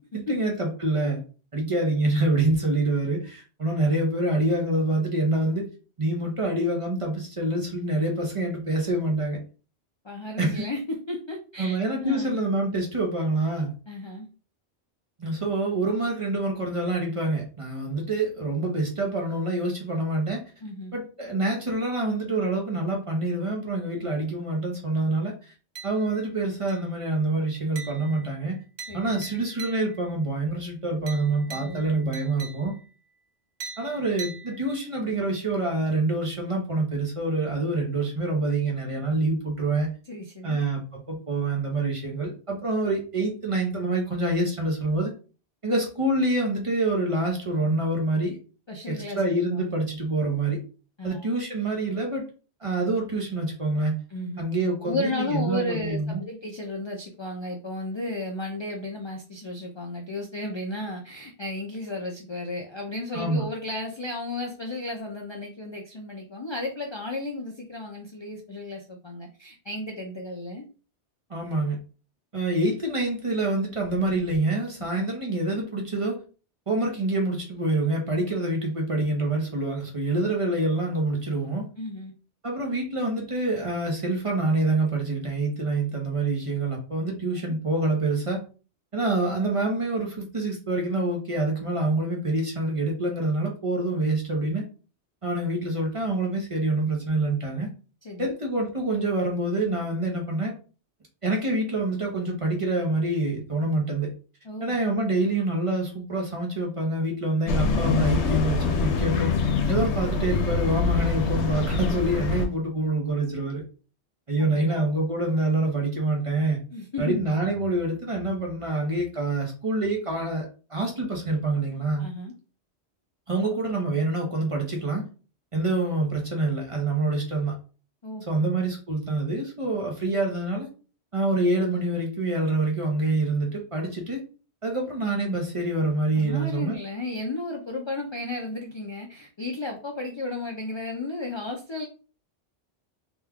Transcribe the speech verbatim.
"திட்டுங்க தப்பில்ல. அடிக்காதீங்க" அப்படின்னு சொல்லிருவாரு. ஆனா நெறைய பேரு அடி வாங்குறத பார்த்துட்டு என்ன வந்து, "நீ மட்டும் அடி வாங்காம தப்பிச்சுட்டல்லன்னு" சொல்லி நெறைய பசங்க என்ட்ட பேசவே மாட்டாங்க. பாருங்களேன். ஆமா. ஏன்னா ஆ. டியூஷன்ல அந்த மேம் டெஸ்ட் வைப்பாங்களா, ஆஹ. ஸோ ஒரு மார்க் ரெண்டு மார்க் குறைஞ்சாலாம் அடிப்பாங்க. நான் வந்துட்டு ரொம்ப பெஸ்ட்டா பண்ணணும்லாம் யோசிச்சு பண்ண மாட்டேன். ம்ஹ்ம். பட் நேச்சுரலா நான் வந்துட்டு ஓரளவுக்கு நல்லா பண்ணிருவேன். அப்புறம் எங்க வீட்ல அடிக்கவும் மாட்டேன்னு சொன்னதுனால, அவங்க வந்துட்டு பெருசா இந்த மாரி அந்த மாரி விஷயங்கள் பண்ண மாட்டாங்க. சரி. ஆனா சிடு சிடுன்னே இருப்பாங்க. பயங்கர ஸ்ட்ரிக்ட்டா இருப்பாங்க அந்த மேம். பார்த்தாலே எனக்கு பயமா இருக்கும். ஆனா ஒரு இந்த டியூஷன் அப்படிங்கிற விஷயம் ஒரு அ ரெண்டு வருஷம் தான் போனேன். பெருசா ஒரு அதுவும் ரெண்டு வருஷமே ரொம்ப அதிகங்க. நெறைய நாள் லீவ் போட்டுருவேன். சரி, அ சரி. அப்பப்போ போவேன் அந்த மாரி விஷயங்கள். அப்புறம் ஒரு எட்டாவது, ஒன்பதாவது அந்த மாரி கொஞ்சம் ஹையர் ஸ்டாண்டர்ட் சொல்லும்போது, எங்க ஸ்கூல்லயே வந்துட்டு ஒரு லாஸ்ட் ஒரு ஒன்று ஹவர் மாரி ஸ்பெஷல் எக்ஸ்ட்ரா கிளாஸ் இருந்து எடுப்பாங்க. படிச்சுட்டு போற மாரி. ஆ. அது டியூஷன் மாரி இல்ல. பட் அ அது ஒரு டியூஷன் வச்சுக்கோங்களேன். ம்ஹ்ம். அங்கேயே ஒவ்வொரு உட்காந்து நீங்க நாளும் என்ன ஒவ்வொரு பண்ணணுமோ சப்ஜெக்ட் டீச்சர் வந்து வச்சுக்குவாங்க. இப்போ வந்து மண்டே அப்டின்னா மேத்ஸ் டீச்சர் வச்சுக்குவாங்க. டியூஸ்டே அப்டின்னா அ இங்கிலீஷ் சார் வச்சுக்குவாரு. அப்டின்னு சொல்லிட்டு ஆமா. ஒவ்வொரு கிளாஸ்லயும் அவங்க ஸ்பெஷல் கிளாஸ் அந்தந்த அன்னைக்கு வந்து எக்ஸ்டெண்ட் பண்ணிக்குவாங்க. அதேபோல காலையிலயும் கொஞ்சம் சீக்கிரம் வாங்கன்னு சொல்லி ஸ்பெஷல் கிளாஸ் வைப்பாங்க. ஒன்பது, 10த்துகள்ல. ஆமாங்க. அ எட்டாவது, 9த்ல வந்துட்டு அந்த மாரி இல்லைங்க. சாயந்தரம் நீங்க எது எது புடிச்சதோ, ஹோம் ஒர்க் இங்கேயே முடிச்சுட்டு போயிருங்க. படிக்கிறத வீட்டுக்கு போய் படிங்கன்ற மாரி சொல்லுவாங்க. ஸோ எழுதுற வேலைகள்லாம் அங்க முடிச்சுருவோம். ம்ஹ்ம். அப்புறம் வீட்ல வந்துட்டு அ செல்ஃபா நானே தாங்க படிச்சுக்கிட்டேன். எட்டாவது, 9த் அந்த மாரி விஷயங்கள். அப்ப வந்து டியூஷன் போகல பெருசா. ஏன்னா அந்த மேமுமே ஒரு ஃபிஃப்த், சிக்ஸ்த் வரைக்கும் தான் ஓகே. அதுக்கு மேல அவங்களுமே பெரிய ஸ்டாண்டர்ட்க்கு எடுக்கலங்கிறதுனால போறதும் வேஸ்ட் அப்படின்னு நானு வீட்ல சொல்லிட்டேன். அவங்களுமே சரி ஒண்ணும் பிரச்சனை இல்லன்ட்டாங்க. சரி. 10த்துக்கு மட்டும் கொஞ்சம் வரும்போது நான் வந்து என்ன பண்ணேன் எனக்கே வீட்ல வந்துட்டா கொஞ்சம் படிக்கிற மாரி தோண மாட்டேன்து. ஓ! ஏன்னா, எங்க அம்மா டெய்லியும் நல்லா சூப்பரா சமைச்சு வைப்பாங்க. வீட்ல வந்தா எங்க அப்பா வந்து ஐபிஎல் வச்சு கிரிக்கெட்டோ ஏதோ பார்த்துட்டே இருப்பாரு. "வா மகனே உட்காந்து பார்க்கலாம்னு" சொல்லி என்னையும் போட்டு கூட உட்கார வச்சுருவாரு. ஐயோ! நைனா அடடா! உங்க கூட இருந்தாலாம் நான் படிக்க மாட்டேன். அப்படின்னு நானே முடிவு எடுத்து நான் என்ன பண்ணேன், அங்கேயே கா ஸ்கூல்லயே கா ஹாஸ்டல் பசங்க இருப்பாங்க இல்லைங்களா? ஆஹா. அவங்க கூட நம்ம வேணும்னா உட்காந்து படிச்சுக்கலாம். எந்த பிரச்சனை இல்ல. அது நம்மளோட இஷ்டம் தான். ஸோ ஓஹோ! அந்த மாரி ஸ்கூல் தான் அது. ஸோ ஃப்ரீயா இருந்ததுனால, நான் ஒரு ஏழு மணி வரைக்கும் ஏழரை வரைக்கும் அங்கேயே இருந்துட்டு, படிச்சுட்டு, அதுக்கப்புறம் நானே பஸ் ஏறி வர மாரி நான் சொன்னேன். பாருங்களேன். என்ன ஒரு பொறுப்பான பையனா இருந்திருக்கீங்க. வீட்ல அப்பா படிக்க விட மாட்டேங்கிறாருன்னு ஹாஸ்டல்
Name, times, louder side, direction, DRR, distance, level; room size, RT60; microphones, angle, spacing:
voice 1, 0.1-1.2 1.5-5.7 6.0-9.4 10.4-10.7 11.6-13.7 15.2-20.4 20.9-25.5 25.8-28.6 28.9-32.7 33.8-39.9 40.4-45.1 45.6-48.4 48.9-50.6 51.0-52.3 52.6-54.0 54.4-56.2 63.1-63.4 71.3-71.8 72.3-76.2 76.7-81.7 82.4-88.4 88.9-94.6 95.2-97.7 98.2-100.5 101.2-104.1 104.6-109.3 109.7-113.6 114.3-116.6 117.0-122.0 123.3-125.0 125.5-127.5 128.3-130.7 131.1-134.2 134.6-136.8, right 2 dB, 35° right, 0 dB, 0.8 m, -26 dB
voice 2, 10.0-12.4 13.9-14.3 20.6-20.9 28.9-29.2 31.5-31.9 40.1-40.6 48.7-49.2 49.5-49.7 51.0-51.2 54.1-54.4 54.8-70.6 74.8-74.9 81.8-82.1 87.5-87.6 98.0-98.3 104.4-104.8 114.4-114.8 116.7-117.2 122.0-122.3 128.0-128.4 136.1-141.8, left 2 dB, 45° left, 1 dB, 0.4 m, -34 dB
sound 1, 25.7-26.3 26.7-27.1 27.7-30.2 31.1-33.0 33.6-35.0, right 5 dB, 70° right, 0.9 m, -43 dB
sound 2, 107.5-112.5, left 4 dB, 85° left, 0.9 m, -24 dB
3.0 x 2.3 x 3.4 m, 0.36 s
omnidirectional pair, 1.1 m